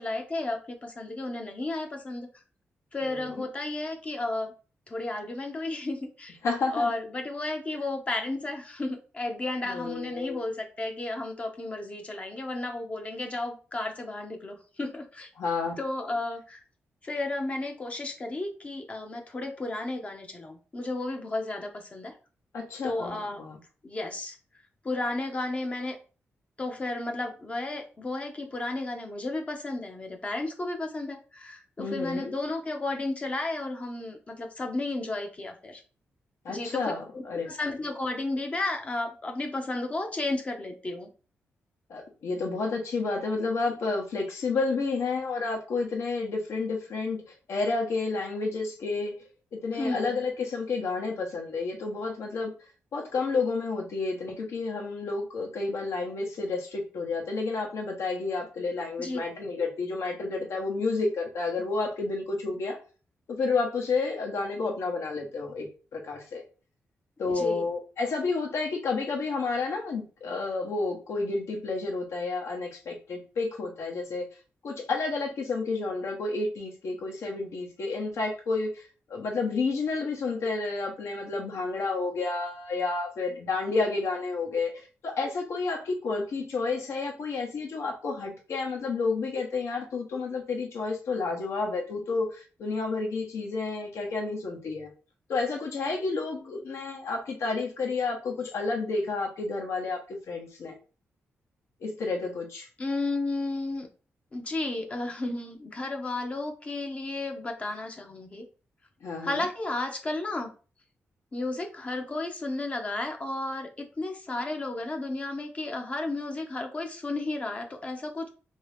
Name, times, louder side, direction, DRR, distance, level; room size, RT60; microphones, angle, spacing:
voice 1, 0.0-2.3 2.9-4.5 4.9-6.4 6.7-15.3 15.8-16.6 17.0-22.1 22.8-23.4 23.8-24.4 24.8-26.0 26.6-35.8 36.5-41.1 49.7-50.2 59.0-59.2 67.3-67.6 102.8-103.9 104.3-108.5 109.2-110.5 111.3-118.3, left 2 dB, 30° left, 4 dB, 0.6 m, -33 dB
voice 2, 6.4-6.9 9.6-10.4 15.4-15.7 22.5-23.6 31.8-32.3 36.4-37.5 41.9-47.2 47.5-49.1 49.5-52.5 52.9-62.8 63.3-66.4 67.2-74.3 74.6-94.9 95.3-100.7 101.8-102.7 109.0-109.5, left 3 dB, 75° left, 2 dB, 1.0 m, -30 dB
2.8 x 2.8 x 3.3 m, 0.36 s
wide cardioid pair, 125°, 5 cm